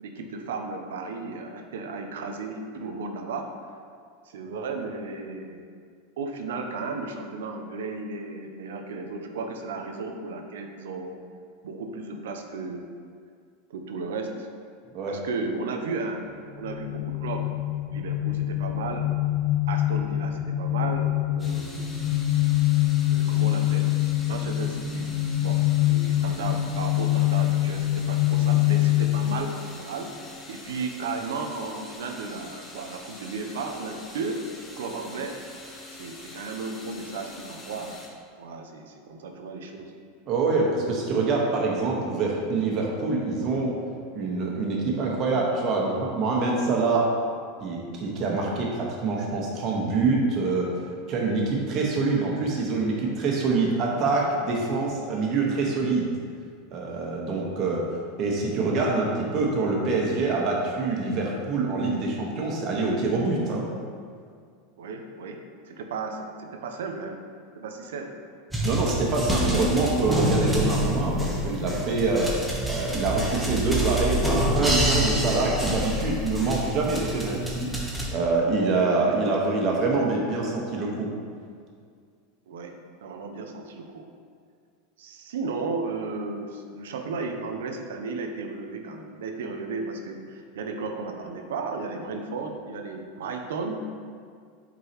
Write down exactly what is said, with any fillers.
l'équipe de femmes de Paris a écrasé tout le monde là-bas. C'est vrai, mais au final, quand même, le championnat anglais il est meilleur que les autres. Je crois que c'est la raison pour laquelle ils ont beaucoup plus de place que, que tout le reste. Ouais. Parce qu'on a vu, hein, on a vu beaucoup de clubs. Liverpool, c'était pas mal. Aston Villa, c'était pas mal. Comment on l'appelle? Manchester City. Bon, standard, par rapport au standard, c'était pas trop ça, mais c'était pas mal en général. Et puis, carrément, en finale de la Coupe de l'UEFA, on a deux clubs en fait. C'est quand même un gros message qu'on envoie. Voilà, c'est comme ça que tu vois les choses. Oh oui, parce que si tu regardes par exemple vers Liverpool, ils ont une, une équipe incroyable. Tu vois, Mohamed Salah, qui, qui, qui a marqué pratiquement, je pense, trente buts. Euh, tu as une équipe très solide. En plus, ils ont une équipe très solide. Attaque, défense, un milieu très solide. Euh, donc, euh, et si tu regardes un petit peu, quand le P S G a battu Liverpool en Ligue des Champions, c'est allé au tir au but. Hein. Oui, oui. C'était pas, c'était pas simple. Hein. C'était pas si simple. Non, non, c'était pas simple. Heureusement qu'il y avait Donnarumma. Il a fait, euh, il a repoussé deux arrêts. Un de Salah qui d'habitude ne manque jamais de ce Euh, il, a, il, a, il a vraiment bien senti le coup. Oui, il a vraiment bien senti le coup. Sinon, euh, le championnat anglais cette année, il a été relevé quand même. Il a été relevé parce qu'il y a des clubs qu'on n'attendait pas. Il y a des Brentford, il y a des Brighton,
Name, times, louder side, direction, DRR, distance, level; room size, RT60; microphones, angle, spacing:
voice 1, 0.0-3.5 4.3-5.7 6.2-11.2 11.6-12.9 13.7-14.5 15.1-17.5 17.9-19.1 19.7-22.2 23.1-23.9 24.3-30.1 30.5-34.4 34.8-35.4 35.9-38.0 38.4-39.9 64.8-67.2 67.5-68.1 78.9-79.2 82.5-84.1 85.0-93.9, right 4 dB, 80° right, 4 dB, 0.7 m, -34 dB
sound 1, 16.6-29.4, left 14 dB, 70° left, 0.4 m, -24 dB
sound 2, 21.4-38.1, left 3 dB, 20° left, 1.1 m, -43 dB
voice 2, 40.3-43.7 44.1-47.1 47.6-56.1 56.7-57.9 58.2-63.7 68.6-77.7 78.1-81.1, right 3 dB, 45° right, -2 dB, 1.4 m, -25 dB
sound 3, 68.5-78.1, equal, 5° right, 1.1 m, -26 dB
8.1 x 3.8 x 3.0 m, 2.1 s
hypercardioid pair, 110°, 0 cm